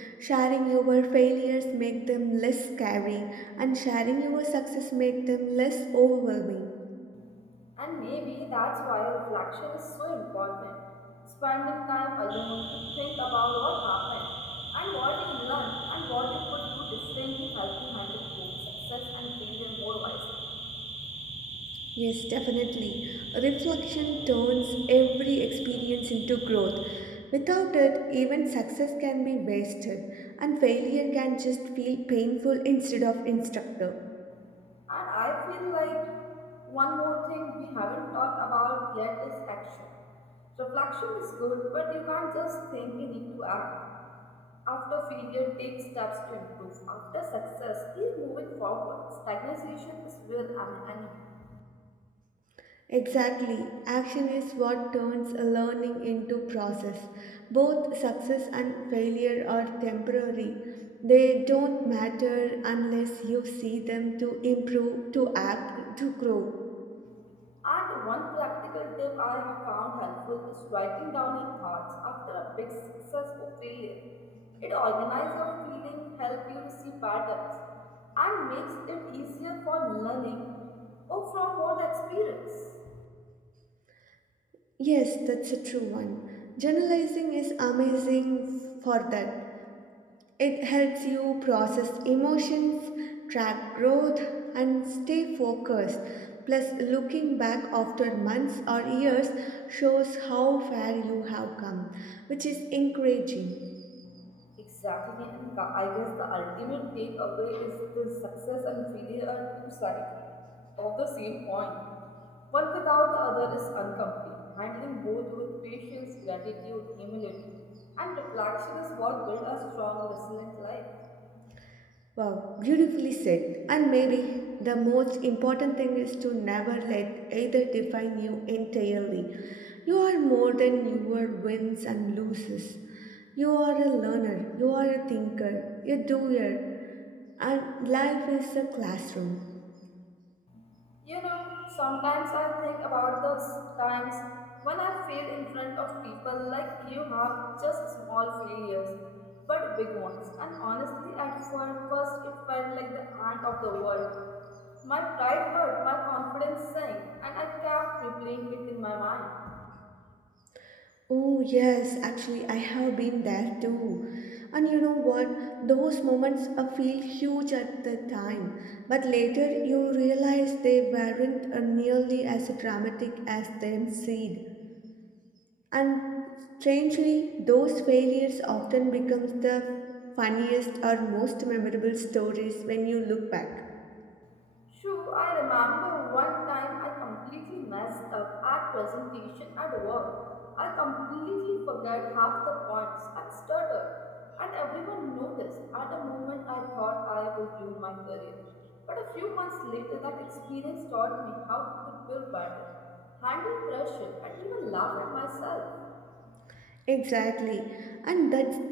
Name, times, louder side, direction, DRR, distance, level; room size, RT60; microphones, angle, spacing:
voice 1, 0.0-6.7 22.0-34.0 52.9-60.6 61.0-66.5 84.8-88.5 88.8-89.3 90.4-103.6 122.2-136.6 137.4-139.4 160.6-160.8 161.1-174.3 175.7-176.0 176.6-179.7 180.2-183.5 206.9-208.6, right 5 dB, 80° right, 8 dB, 0.5 m, -27 dB
voice 2, 7.8-10.7 11.2-14.3 14.7-18.5 18.9-20.7 34.9-36.1 36.7-39.9 40.6-43.7 44.7-51.5 67.6-72.8 73.1-74.0 74.5-77.5 78.1-80.4 81.1-82.4 82.9-83.0 104.6-110.1 110.8-111.8 112.5-117.5 118.0-120.8 141.0-143.5 143.8-144.2 144.6-149.0 149.5-154.1 154.8-159.3 184.7-193.9 194.4-198.4 198.9-202.7 203.2-205.7, left 2 dB, 45° left, 4 dB, 0.8 m, -32 dB
sound 1, 12.3-27.0, right 2 dB, 50° right, 0.9 m, -39 dB
13.0 x 6.4 x 2.8 m, 2.2 s
wide cardioid pair, 75°, 14 cm